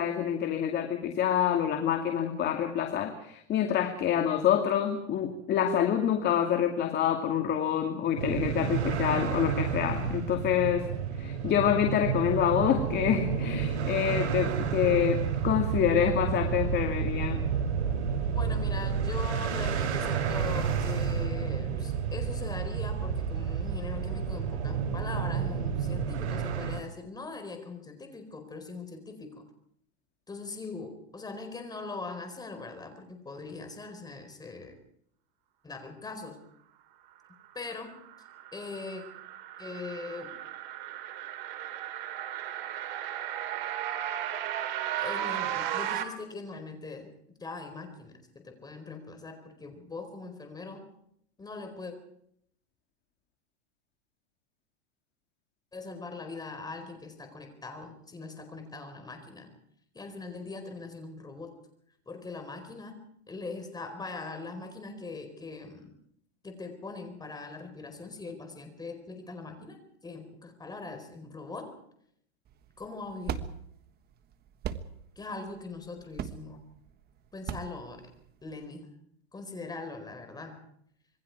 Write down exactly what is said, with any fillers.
la inteligencia artificial o las máquinas nos puedan reemplazar, mientras que a nosotros la salud nunca va a ser reemplazada por un robot o inteligencia artificial o lo que sea. Entonces yo también te recomiendo a vos que, eh, te, que consideres pasarte a enfermería. Bueno, mira, yo realmente siento que eso se daría porque como un ingeniero químico, en pocas palabras, un científico se podría decir, no daría que es un científico, pero sí es un científico. Entonces sí, o sea, no es que no lo van a hacer, ¿verdad? Porque podría hacerse, se, dar los casos. Pero, eh, eh, eh, dijiste que normalmente ya hay máquinas que te pueden reemplazar, porque vos como enfermero no le puedes salvar la vida a alguien que está conectado, si no está conectado a una máquina. Y al final del día termina siendo un robot, porque la máquina le está, vaya, las máquinas que, que, que te ponen para la respiración, si el paciente le quitas la máquina, que en pocas palabras es un robot, ¿cómo va a vivir? Que es algo que nosotros decimos, pensalo, Lenny, considerarlo, la verdad.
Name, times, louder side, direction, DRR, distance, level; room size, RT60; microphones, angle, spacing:
voice 1, 0.0-10.8 11.2-17.4, left 9 dB, 30° left, 5 dB, 2.5 m, -27 dB
sound 1, 8.2-26.8, right 7 dB, 80° right, 6.6 m, -30 dB
voice 2, 18.3-29.4 30.3-34.7 35.6-36.4 37.5-38.0 38.5-39.0 39.6-40.4 45.0-47.1 47.4-50.9 51.4-51.9 55.7-59.5 59.9-61.6 62.1-63.0 63.3-66.0 66.4-71.8 72.8-73.5 75.2-76.6 77.3-78.0 78.4-79.0 79.3-80.6, left 3 dB, 10° left, 7 dB, 4.5 m, -41 dB
sound 2, 37.7-46.0, right 11 dB, 55° right, 3.7 m, -35 dB
sound 3, 72.5-78.6, right 8 dB, 30° right, 1.4 m, -39 dB
27.0 x 22.0 x 4.8 m, 0.70 s
supercardioid pair, 135°, 33 cm